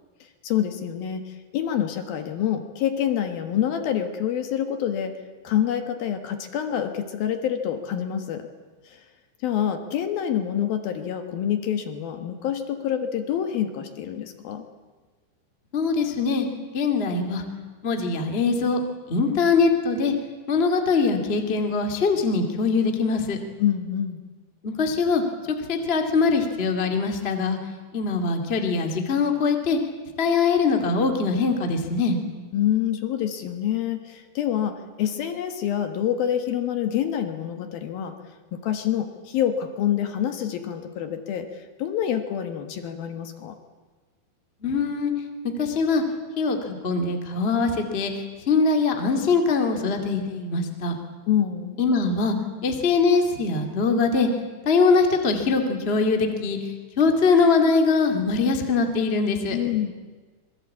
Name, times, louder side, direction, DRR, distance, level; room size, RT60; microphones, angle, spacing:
voice 1, 0.4-8.5 8.8-9.0 9.4-14.6 23.6-24.2 32.5-38.1 38.5-43.6 51.3-51.8 59.5-59.9, left 10 dB, 65° left, 7 dB, 2.7 m, -27 dB
voice 2, 15.7-16.5 16.7-17.4 17.8-18.8 19.1-20.1 20.5-23.4 24.6-25.2 25.5-27.6 27.9-29.8 30.2-32.2 44.6-45.1 45.6-46.0 46.4-51.0 51.8-52.3 52.6-54.3 54.6-59.6, left 4 dB, 40° left, 4 dB, 0.8 m, -22 dB
26.5 x 21.5 x 8.4 m, 1.4 s
omnidirectional pair, 5.4 m